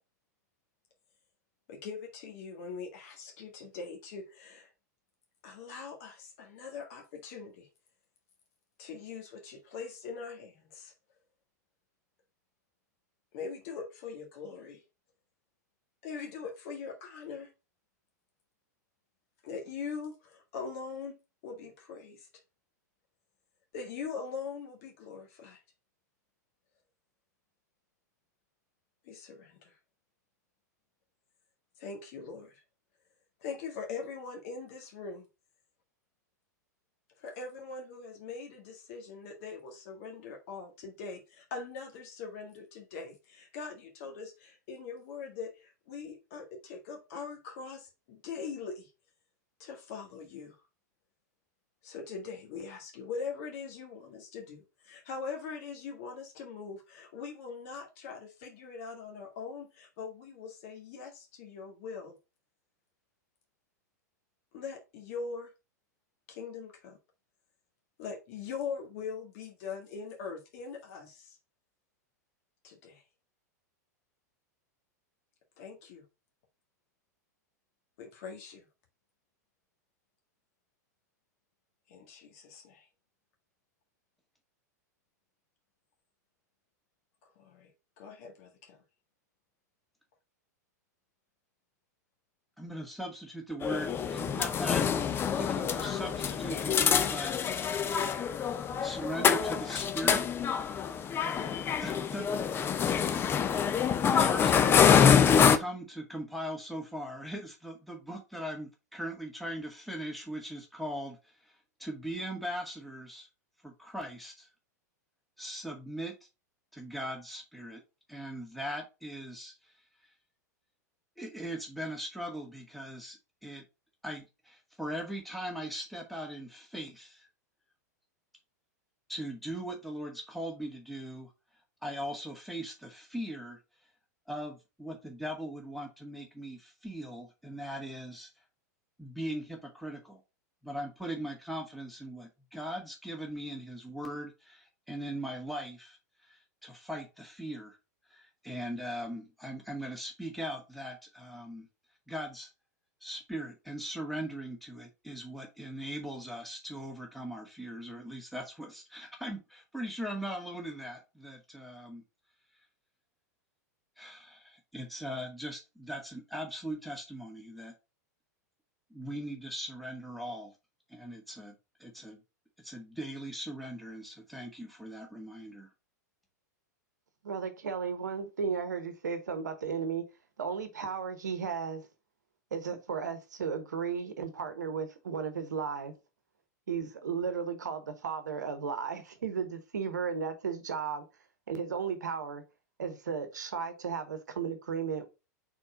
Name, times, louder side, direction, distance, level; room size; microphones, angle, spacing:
voice 1, 1.7-4.7 5.4-7.7 8.8-10.9 13.3-14.8 16.0-17.5 19.4-21.2 21.4-22.3 23.7-25.6 29.0-29.8 31.8-32.6 33.4-35.3 37.2-48.9 49.6-50.6 51.8-62.1 64.5-65.5 66.3-67.0 68.0-71.4 72.6-73.0 75.6-76.0 78.0-78.7 81.9-82.9 87.3-88.8, left 5 dB, 55° left, 1.7 m, -42 dB
voice 2, 92.6-97.3 98.8-100.2 100.6-100.8 101.7-102.3 104.1-111.3 111.8-113.3 113.6-114.5 115.4-116.1 116.7-117.8 118.1-119.5 121.2-123.6 124.0-127.3 129.1-131.3 131.8-133.6 134.3-138.3 139.0-140.2 140.6-146.0 146.3-147.8 148.1-151.7 152.1-152.5 153.0-162.0 164.0-167.7 168.9-170.5 170.9-172.2 172.6-175.7, equal, ahead, 2.0 m, -40 dB
sound 1, 93.6-105.6, left 7 dB, 25° left, 0.6 m, -26 dB
voice 3, 177.2-180.1 180.4-181.9 182.5-185.9 186.7-191.0 191.5-192.4 192.8-195.1, right 6 dB, 80° right, 1.0 m, -34 dB
4.4 x 4.3 x 5.0 m
hypercardioid pair, 100°, 10 cm